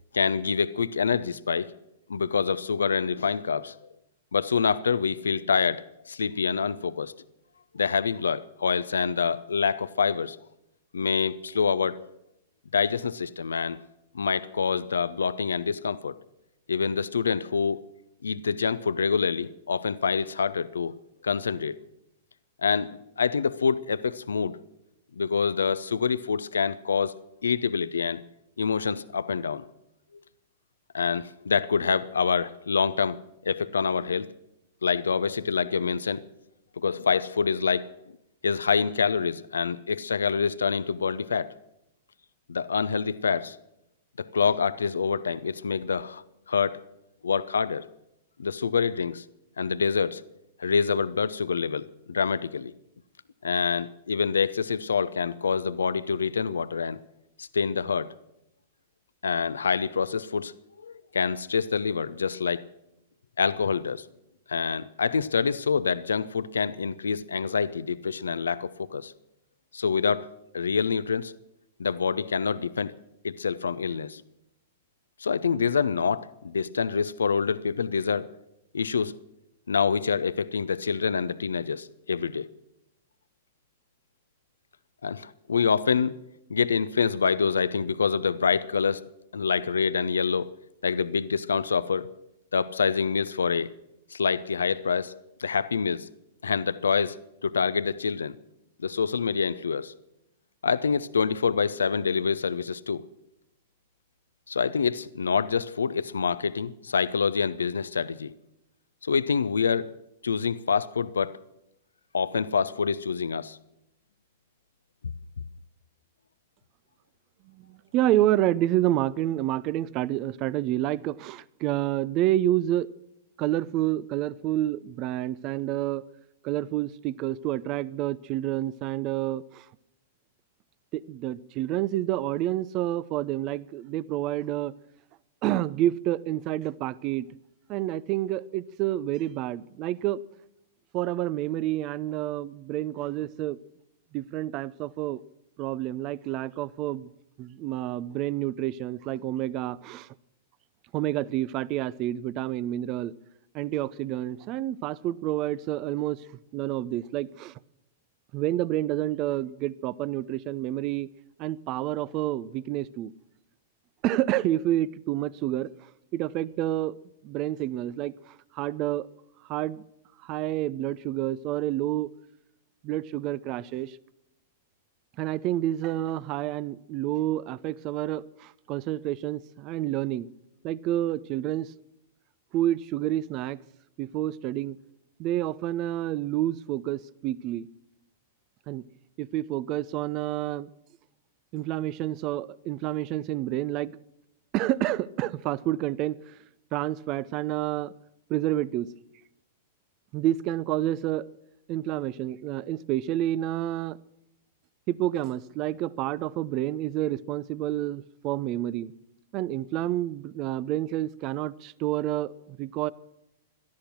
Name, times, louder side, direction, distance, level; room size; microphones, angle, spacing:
voice 1, 0.1-1.7 2.1-3.8 4.3-7.1 7.7-10.4 10.9-12.1 12.7-13.8 14.1-16.2 16.7-17.8 18.2-20.9 21.2-21.8 22.6-24.6 25.2-28.2 28.6-29.6 30.9-33.2 33.4-34.3 34.8-36.2 36.8-37.9 38.4-41.5 42.5-43.6 44.2-46.8 47.2-47.8 48.4-49.2 49.6-50.2 50.6-52.7 53.4-57.0 57.4-58.1 59.2-60.5 60.8-62.6 63.4-64.1 64.5-69.1 69.7-71.3 71.8-72.9 73.2-74.2 75.2-78.3 78.7-79.2 79.7-82.5 85.0-86.2 86.5-90.5 90.8-92.1 92.5-93.7 94.1-96.1 96.4-98.4 98.8-99.9 100.6-103.0 104.5-108.3 109.0-109.9 110.2-111.4 112.1-113.6, left 6 dB, 75° left, 0.6 m, -26 dB
voice 2, 117.5-122.9 123.4-126.0 126.4-129.6 130.9-134.7 135.4-137.3 137.7-140.2 140.9-143.6 144.1-145.2 145.6-147.1 147.4-150.1 150.9-153.1 153.5-156.2 156.5-157.5 158.3-161.1 161.4-163.1 164.0-165.7 166.1-167.0 167.2-169.1 169.5-169.8 170.2-172.1 172.8-174.0 175.2-180.3 180.6-181.7 182.5-183.6 184.0-184.8 185.2-187.7 188.7-188.8 189.2-190.7 191.5-193.9 194.5-196.3 196.7-197.9 198.3-198.9 200.1-201.3 201.7-204.0 204.9-208.9 209.3-212.9, right 14 dB, 40° right, 0.6 m, -29 dB
18.0 x 13.0 x 6.1 m
figure-of-eight pair, 105°, 0 cm